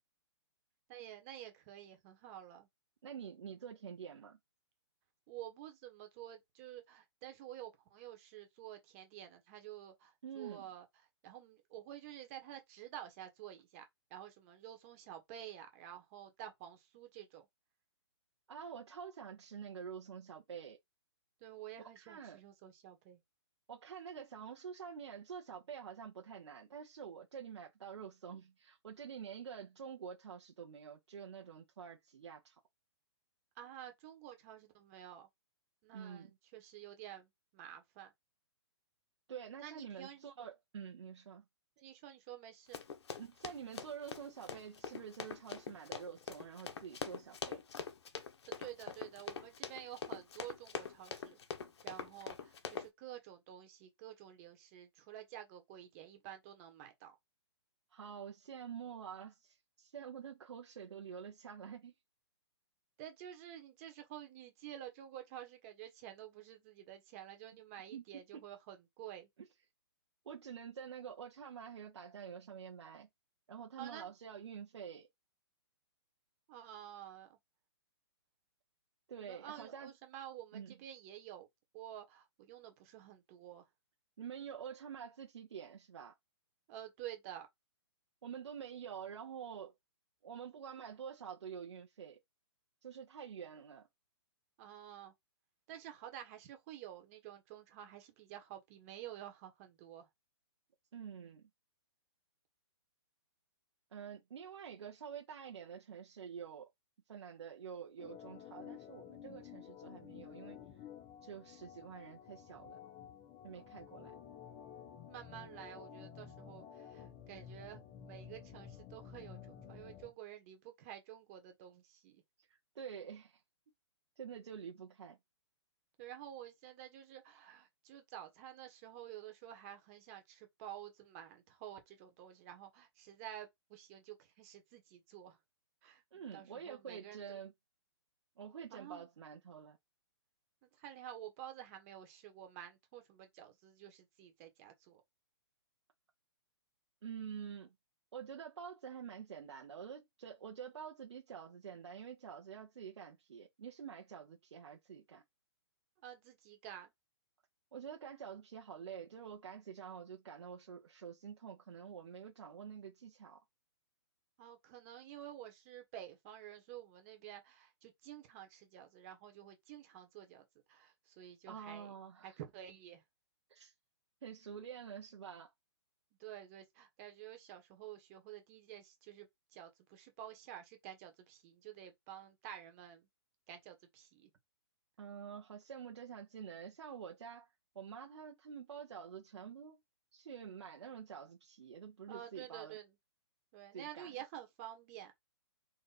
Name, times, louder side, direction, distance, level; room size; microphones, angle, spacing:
voice 1, 0.9-2.7 5.3-10.8 11.2-13.8 14.1-17.4 21.4-23.2 33.6-35.3 35.8-38.1 39.6-40.3 41.8-42.8 48.5-51.4 51.8-57.1 63.0-69.3 73.8-74.1 76.5-77.4 79.2-81.5 81.7-83.7 86.7-87.5 94.6-95.1 95.7-100.1 113.5-113.8 115.0-122.2 126.0-135.4 135.8-137.4 138.7-139.1 140.6-145.0 156.0-156.9 164.4-172.0 172.2-173.0 176.2-183.1 183.5-184.3 192.1-192.9 193.5-195.1, right 12 dB, 30° right, 1.3 m, -51 dB
voice 2, 3.0-4.4 10.2-10.7 18.5-20.8 21.9-22.4 23.7-32.6 35.9-36.3 39.3-41.4 43.2-47.6 57.9-61.9 67.9-68.0 68.3-68.4 69.4-69.5 70.2-73.1 73.5-75.1 79.1-79.9 80.5-80.7 84.2-86.1 88.2-89.7 90.2-92.2 92.8-93.9 100.9-101.5 103.9-106.7 107.1-110.6 111.2-112.8 113.4-114.1 122.4-123.4 124.2-125.2 136.1-137.5 138.4-139.8 147.0-147.7 148.1-155.2 157.7-163.4 171.5-172.4 173.5-173.7 174.2-175.5 185.0-187.5 187.7-189.8 190.1-192.8 193.7-194.1, right 7 dB, 70° right, 1.0 m, -48 dB
Run, 42.7-52.9, left 6 dB, 70° left, 1.0 m, -44 dB
Organ, 108.0-120.1, left 9 dB, 20° left, 0.7 m, -52 dB
4.1 x 2.5 x 4.1 m
hypercardioid pair, 155°, 15 cm